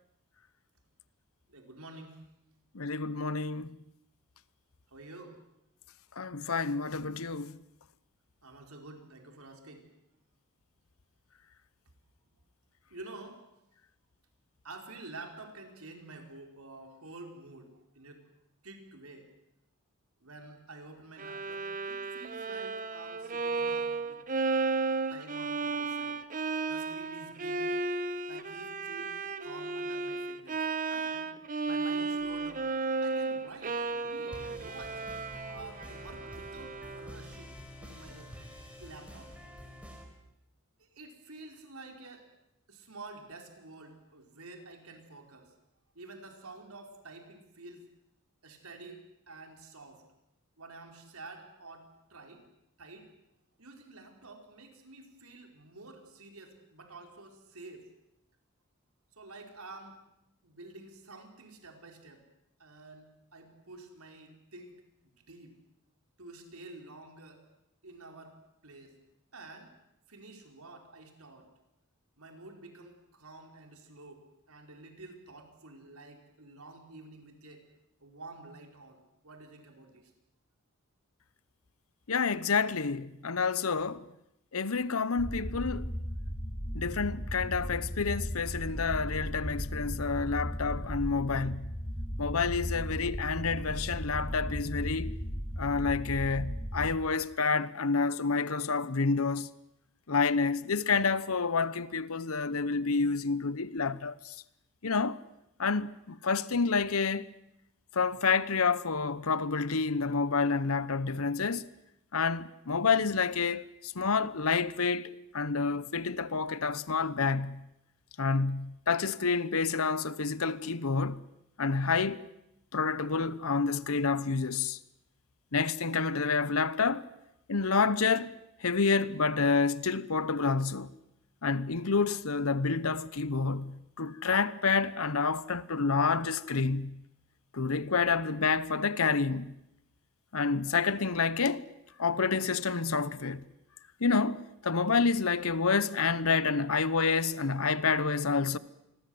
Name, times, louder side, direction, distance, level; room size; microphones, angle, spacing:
voice 1, 1.5-2.3 4.9-5.4 8.4-9.9 12.9-13.4 14.6-18.3 18.6-19.3 20.2-24.2 25.1-26.2 26.7-27.6 28.2-31.3 31.6-32.7 33.0-35.0 35.5-38.3 38.8-39.4 40.8-42.3 42.7-45.5 45.9-47.9 48.4-50.0 50.6-52.4 52.8-53.1 53.6-57.9 59.2-60.0 60.4-62.2 62.6-64.7 65.3-65.5 66.2-67.5 67.8-68.4 68.6-68.9 69.3-69.7 70.1-71.5 72.2-77.6 78.0-80.1, right 2 dB, 80° right, 4.6 m, -49 dB
voice 2, 2.7-3.8 6.2-7.6 82.1-84.0 84.5-86.0 86.7-91.7 92.2-95.1 95.6-99.5 100.1-104.4 104.8-105.2 105.6-107.3 107.9-111.6 112.1-117.7 118.2-121.3 121.6-122.2 122.7-124.8 125.5-127.1 127.5-128.3 128.6-130.9 131.4-137.0 137.5-139.5 140.3-141.7 142.0-143.4 144.0-148.6, left 4 dB, 75° left, 1.0 m, -29 dB
Bowed string instrument, 21.2-37.3, right 3 dB, 40° right, 1.2 m, -34 dB
Inspiration Pop music, 32.2-32.9 33.4-40.1, left 1 dB, 5° right, 4.7 m, -48 dB
Moving Low Frequencies, 85.2-96.9, equal, 25° left, 3.5 m, -36 dB
27.0 x 21.0 x 7.9 m
head